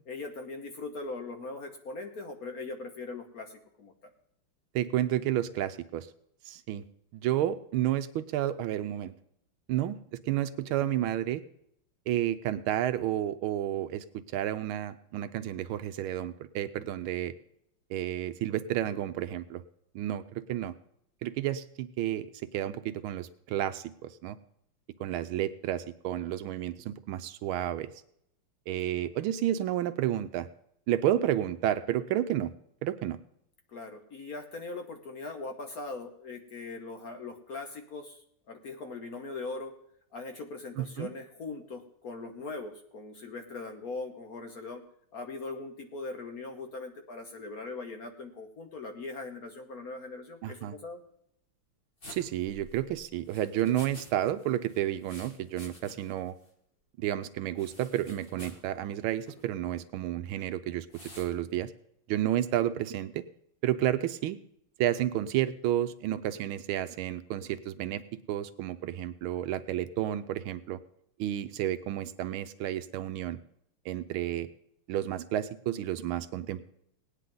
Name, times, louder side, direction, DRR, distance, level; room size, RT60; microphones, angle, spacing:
voice 1, 0.1-4.1 33.7-39.7 40.1-44.8 45.1-51.0, left 3 dB, 50° left, 5 dB, 1.2 m, -40 dB
voice 2, 4.7-6.1 6.4-6.8 7.1-9.1 9.7-11.4 12.1-17.3 17.9-19.6 19.9-20.7 21.2-22.3 22.5-24.4 25.0-27.9 28.7-30.5 30.9-32.5 32.8-33.2 40.8-41.1 50.4-50.8 52.1-56.4 57.0-61.7 62.1-63.2 63.6-64.4 64.8-70.8 71.2-73.4 73.8-74.5 74.9-76.6, right 12 dB, 75° right, 12 dB, 1.4 m, -31 dB
sound 1, 52.0-54.1 54.4-56.2 56.5-56.6 57.6-58.7 59.2-59.4 60.9-61.3, left 1 dB, 25° left, 1.9 m, -50 dB
18.0 x 9.8 x 3.8 m, 0.72 s
omnidirectional pair, 2.4 m